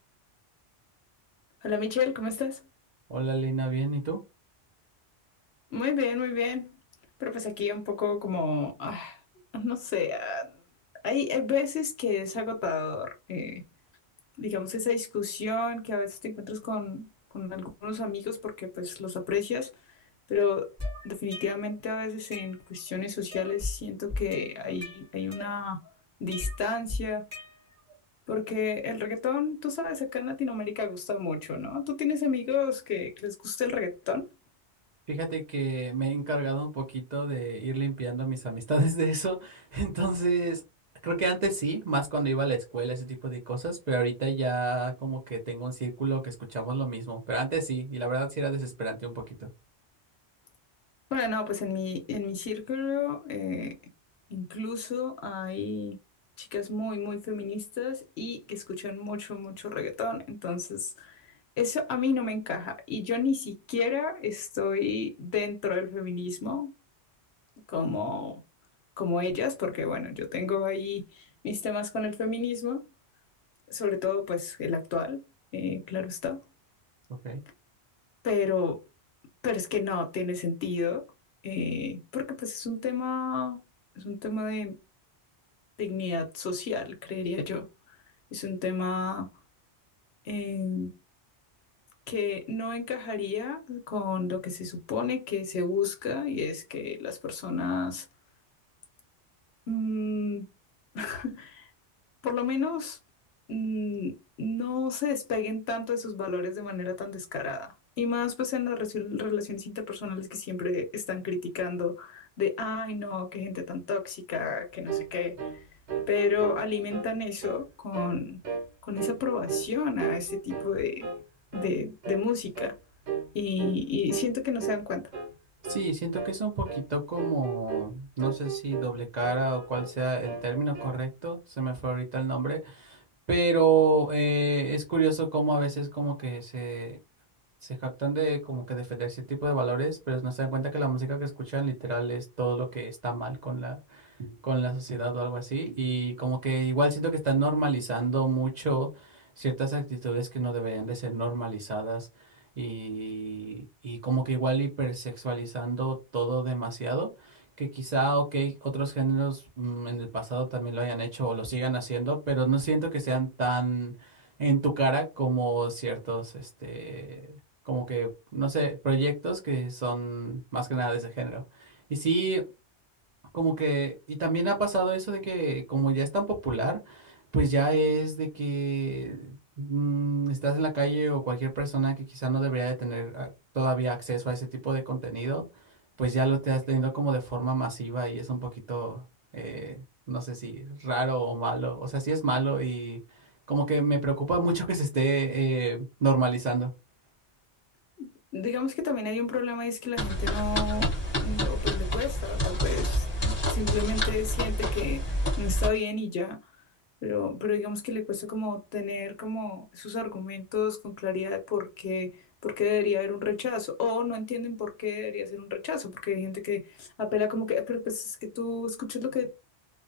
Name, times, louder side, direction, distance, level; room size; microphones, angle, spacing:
voice 1, 1.6-2.6 5.7-6.8 7.2-9.2 9.5-10.5 11.0-13.6 14.4-17.1 17.3-19.7 20.3-20.7 21.0-25.8 26.2-27.3 28.3-34.3 51.1-53.7 54.3-56.0 56.4-61.2 61.6-66.7 67.7-68.4 69.0-72.8 73.7-75.2 75.5-76.4 78.2-78.8 79.4-81.0 81.4-83.7 84.0-84.8 85.8-87.7 88.3-89.3 90.2-90.9 92.1-98.0 99.7-100.5 100.9-101.7 102.2-103.0 103.5-107.7 108.0-115.6 116.1-118.4 118.9-121.1 121.5-122.7 123.3-125.1 198.0-200.9 201.2-205.0 205.4-206.4 207.0-212.1 212.4-219.3, left 5 dB, 70° left, 0.9 m, -31 dB
voice 2, 3.1-4.2 35.1-40.6 41.0-49.5 77.2-77.4 125.7-133.0 133.3-137.0 137.8-152.1 152.6-167.4 167.7-172.4 173.3-185.4 186.0-189.0 189.3-193.0 193.5-196.7, right 3 dB, 50° right, 0.6 m, -29 dB
Cleaning as Anger Management Beat, 20.3-21.8 22.1-22.9 23.3-23.8 24.1-25.9 26.3-27.9, left 2 dB, 15° right, 1.1 m, -37 dB
sound 1, 114.9-115.1 115.4-115.6 115.9-117.1 117.4-117.7 117.9-118.2 118.4-118.7 119.0-119.7 120.0-120.7 121.0-121.2 121.5-121.7 122.0-122.3 122.5-122.8 123.1-123.3 123.6-123.8 124.1-124.3 124.6-124.8 125.1-125.3 125.6-125.9 126.1-126.4 126.6-126.8 127.2-127.9 128.2-128.9 129.2-129.9 130.2-131.0, right 7 dB, 75° right, 1.1 m, -34 dB
sound 2, 200.0-205.7, equal, 25° left, 0.7 m, -28 dB
2.4 x 2.1 x 2.6 m
omnidirectional pair, 1.2 m